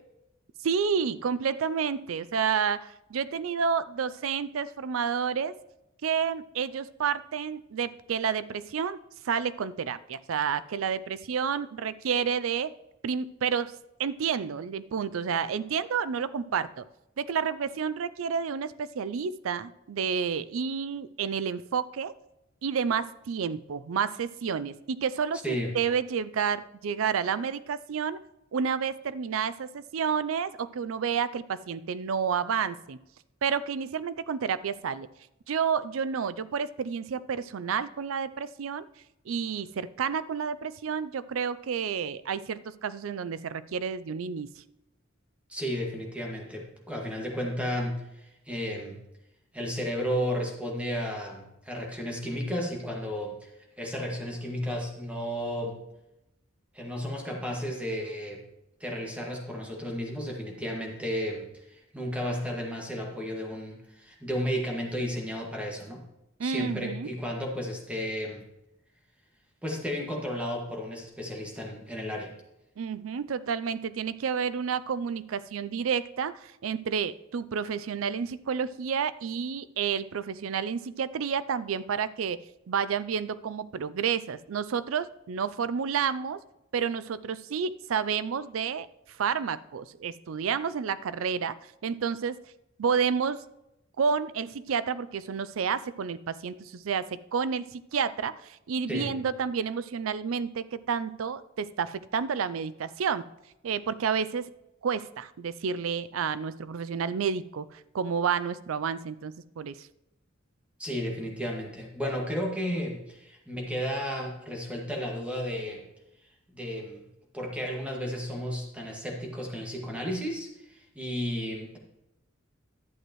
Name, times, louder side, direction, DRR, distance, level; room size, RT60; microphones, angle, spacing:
voice 1, 0.6-5.5 6.0-9.0 9.2-12.7 13.0-13.7 14.0-16.8 17.2-22.1 22.6-28.2 28.5-33.0 33.4-35.1 35.5-38.9 39.3-44.5 66.4-67.1 72.8-82.4 82.7-86.4 86.7-88.9 89.2-91.6 91.8-92.4 92.8-93.4 94.0-97.0 97.3-103.3 103.6-104.5 104.8-109.9, right 6 dB, 75° right, 16 dB, 0.4 m, -30 dB
voice 2, 45.5-49.0 49.5-53.5 53.8-55.8 56.7-58.4 58.8-66.0 66.4-68.4 69.6-72.3 98.9-99.1 110.8-115.8 116.5-117.1 117.3-121.8, equal, 5° right, -1 dB, 1.8 m, -33 dB
11.5 x 7.9 x 3.1 m, 0.88 s
head